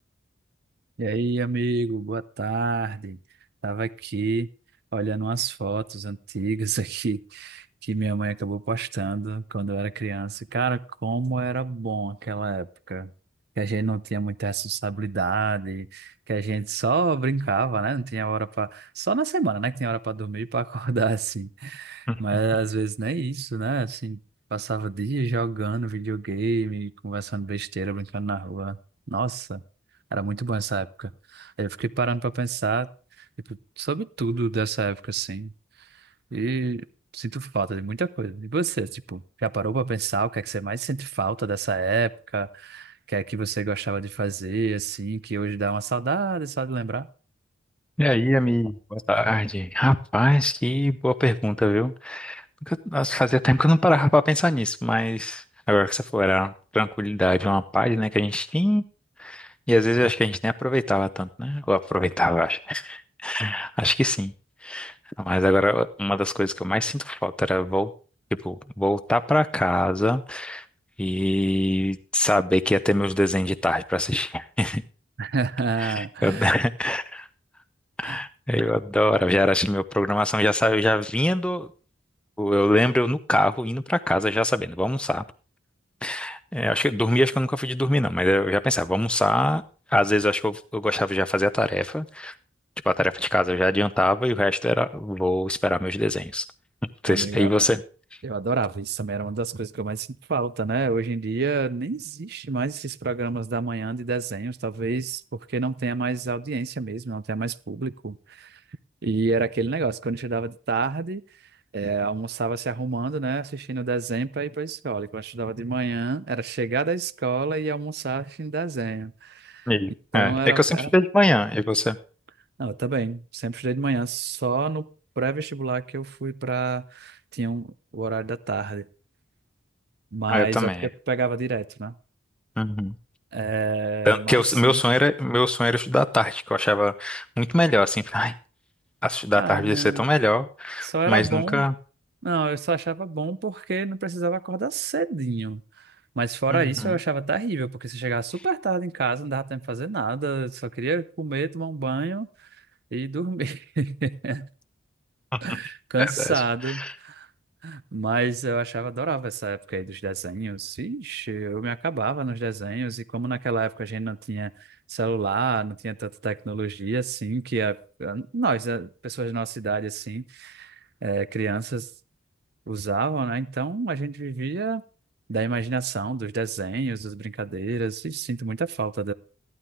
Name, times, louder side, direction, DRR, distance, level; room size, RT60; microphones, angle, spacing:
voice 1, 1.0-3.2 3.6-4.5 4.9-13.1 13.6-24.2 24.5-28.8 29.1-29.6 30.1-32.9 33.5-35.5 36.3-36.8 37.1-47.1 75.2-76.6 78.0-78.2 97.1-97.7 98.2-108.6 109.0-111.2 111.7-119.7 120.1-120.9 122.6-124.9 125.2-128.9 130.1-131.9 133.3-134.8 139.4-140.0 140.8-141.6 142.2-145.9 146.2-152.3 152.9-154.5 155.4-157.3 157.6-164.5 164.9-170.7 171.0-171.9 172.7-174.8 175.3-179.1, right 4 dB, 50° right, 17 dB, 0.6 m, -28 dB
voice 2, 48.0-58.8 59.2-64.3 64.6-67.9 68.4-70.6 71.0-74.8 75.8-77.3 78.0-81.7 82.4-85.2 86.0-89.6 89.9-92.3 92.8-96.4 97.0-97.8 119.7-122.0 130.3-130.9 132.6-132.9 134.0-138.3 139.0-141.7 146.5-146.9 155.3-155.4 156.0-156.9, left 1 dB, 5° left, 12 dB, 0.6 m, -23 dB
15.0 x 11.5 x 3.6 m, 0.38 s
head